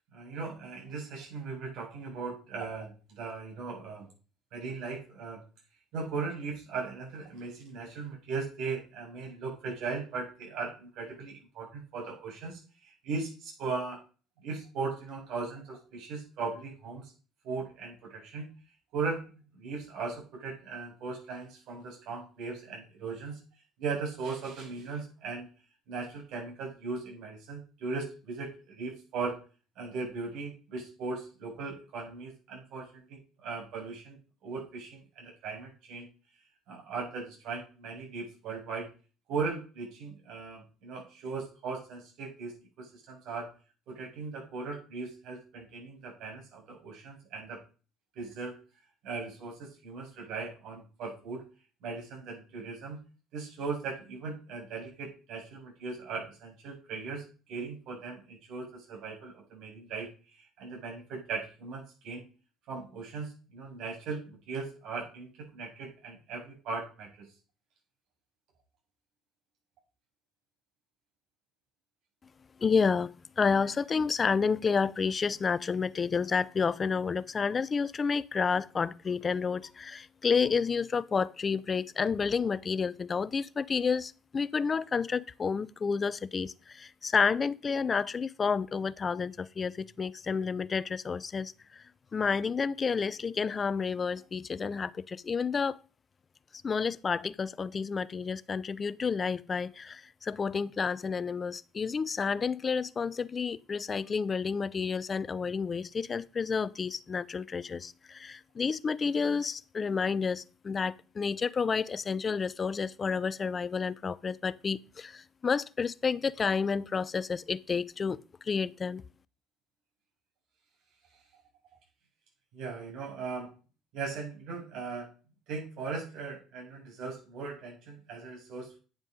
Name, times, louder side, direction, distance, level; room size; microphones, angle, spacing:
voice 1, 0.1-4.1 4.5-5.4 5.9-14.0 14.4-17.1 17.4-18.5 18.9-19.2 19.5-23.4 23.8-25.5 25.9-29.4 29.7-34.2 34.4-36.1 36.7-38.9 39.3-43.5 43.9-47.6 48.1-48.6 49.0-51.4 51.8-53.0 53.3-62.2 62.7-67.3 121.3-121.4 122.5-123.5 123.9-125.1 125.5-128.8, right 4 dB, 70° right, 6.8 m, -38 dB
voice 2, 72.6-91.8 92.1-95.8 96.6-118.2 118.5-119.0, left 5 dB, 35° left, 0.6 m, -30 dB
9.2 x 7.3 x 5.3 m
supercardioid pair, 75°, 0 cm